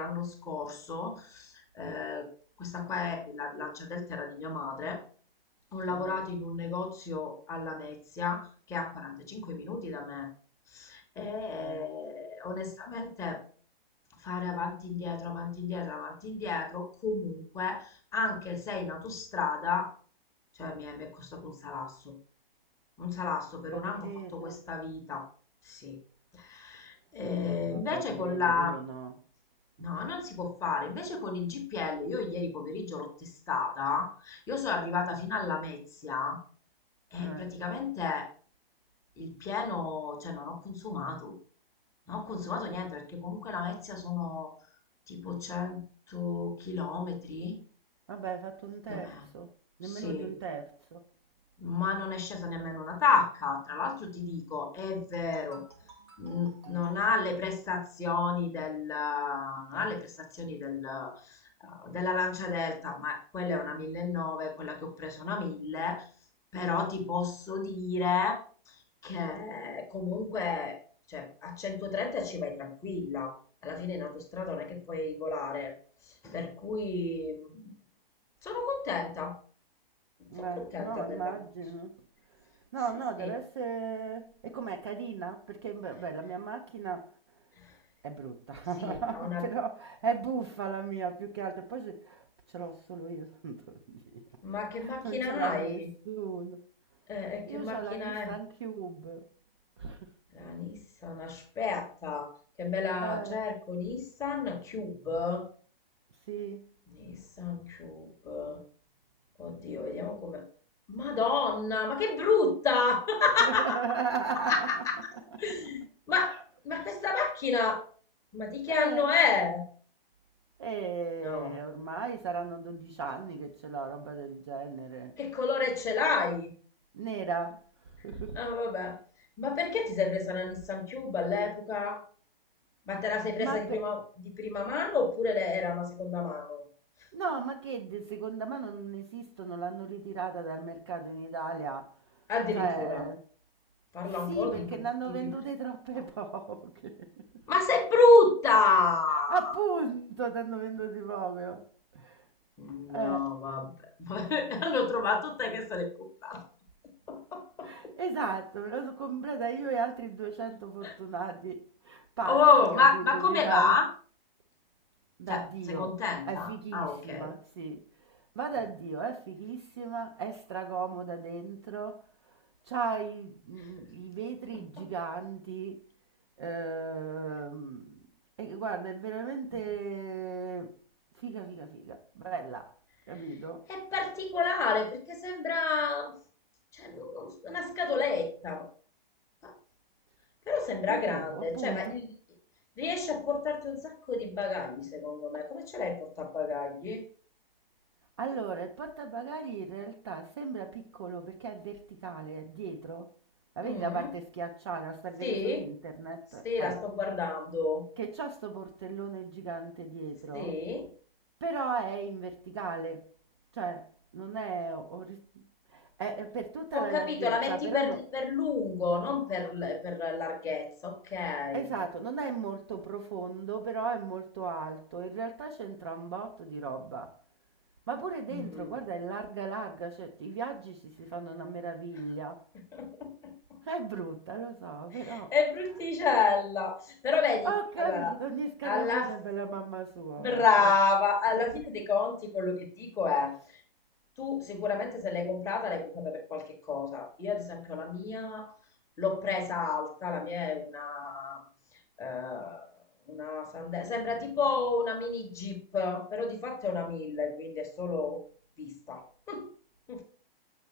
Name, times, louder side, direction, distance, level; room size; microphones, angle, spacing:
voice 1, 0.0-2.3 2.6-5.0 5.7-10.3 10.7-13.4 14.2-19.9 20.6-22.1 23.0-25.3 25.6-26.0 26.3-28.8 29.8-36.4 37.1-38.3 39.2-41.3 42.1-44.5 45.1-47.6 48.9-49.2 49.8-50.3 51.6-55.6 56.2-66.0 66.5-68.4 68.7-68.8 69.0-70.8 71.1-75.7 76.2-77.7 78.4-79.3 80.4-81.3 83.2-83.3 87.6-87.7 88.8-89.4 94.4-95.9 97.1-98.3 100.3-102.3 102.6-105.5 107.0-108.6 109.4-110.4 110.9-113.8 114.5-114.9 115.4-116.3 116.6-117.8 118.3-119.6 121.2-121.5 125.2-126.5 128.3-129.0 129.4-132.0 132.9-136.6 142.3-143.0 143.9-144.8 145.1-145.3 147.5-149.5 152.6-155.9 156.2-156.4 157.1-157.7 160.8-160.9 162.3-163.9 165.3-167.3 173.6-173.7 174.8-174.9 183.7-186.1 186.7-188.7 189.4-189.5 190.5-192.1 192.8-197.0 203.6-204.1 205.2-205.7 206.4-207.9 210.3-210.9 216.7-221.6 228.3-228.7 232.7-233.6 234.9-237.5 237.8-238.1 238.6-239.1 240.2-243.6 244.2-248.5 249.0-251.4 252.0-252.6 253.1-258.2 258.6-259.5 259.9-260.0, left 4 dB, 10° left, 0.8 m, -31 dB
voice 2, 5.9-6.2 11.6-11.9 23.7-24.7 27.2-29.1 29.8-30.0 37.1-37.5 48.1-49.5 49.8-51.0 55.1-57.1 80.3-82.0 82.3-87.2 88.0-94.2 94.8-96.7 97.5-99.3 99.8-100.1 103.0-103.4 106.3-106.6 113.4-114.7 116.2-116.4 118.7-119.1 120.6-125.2 126.9-128.4 133.4-133.8 137.1-142.3 142.5-143.2 144.1-147.3 149.1-151.7 151.9-152.3 152.9-153.3 157.6-163.8 165.2-166.0 166.2-175.9 176.4-178.0 178.4-180.8 181.1-182.7 183.1-183.7 190.9-191.9 198.2-203.1 203.6-206.8 208.0-210.6 211.4-213.1 213.5-215.4 215.7-218.0 221.5-227.2 227.9-232.4 233.6-235.3 237.4-240.7, right 5 dB, 30° right, 0.4 m, -36 dB
7.0 x 5.2 x 3.0 m
figure-of-eight pair, 125°, 30 cm